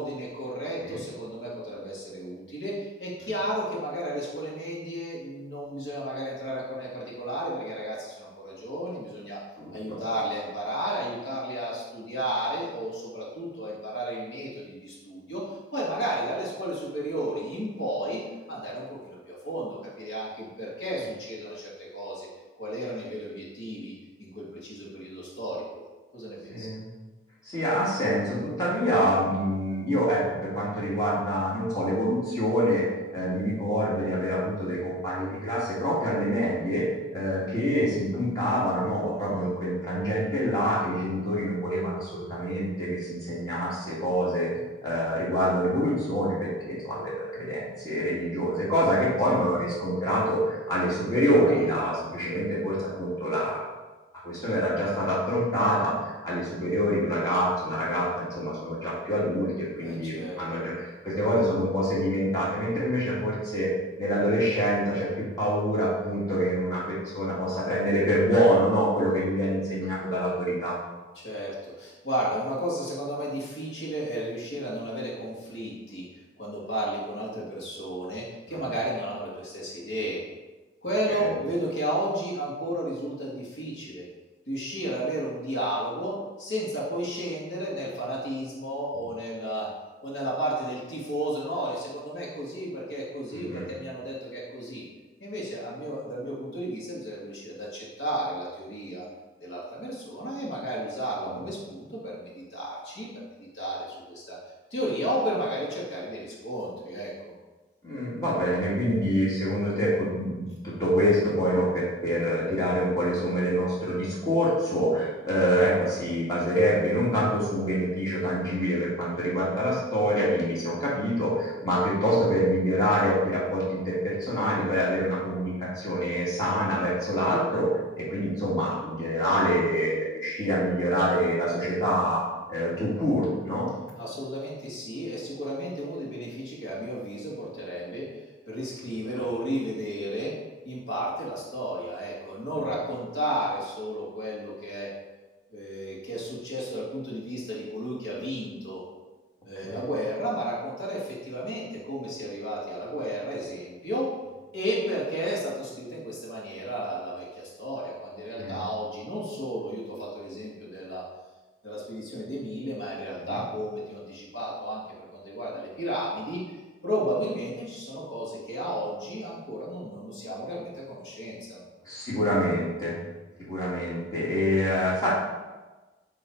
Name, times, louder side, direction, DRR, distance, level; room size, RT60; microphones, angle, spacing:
voice 1, 0.0-9.4 9.7-18.2 18.5-22.3 22.6-23.9 24.2-25.8 26.1-26.7 39.1-39.5 51.5-51.7 59.8-60.6 71.1-76.0 76.4-80.2 80.8-84.0 84.5-89.7 90.0-94.8 95.2-99.1 99.4-103.2 103.5-104.4 104.7-107.3 134.0-140.4 140.6-144.9 145.5-148.8 149.5-154.1 154.5-161.0 161.6-166.4 166.8-171.6, right 1 dB, 80° left, -5 dB, 2.3 m, -33 dB
voice 2, 9.6-10.0 26.5-26.9 27.4-53.7 54.2-70.8 78.5-78.6 81.1-81.4 93.3-93.7 101.2-101.4 107.8-133.7 149.6-149.9 158.4-158.6 163.3-163.4 171.8-173.0 173.4-175.1, equal, 20° left, -7 dB, 2.1 m, -26 dB
8.5 x 3.8 x 4.6 m, 1.2 s
head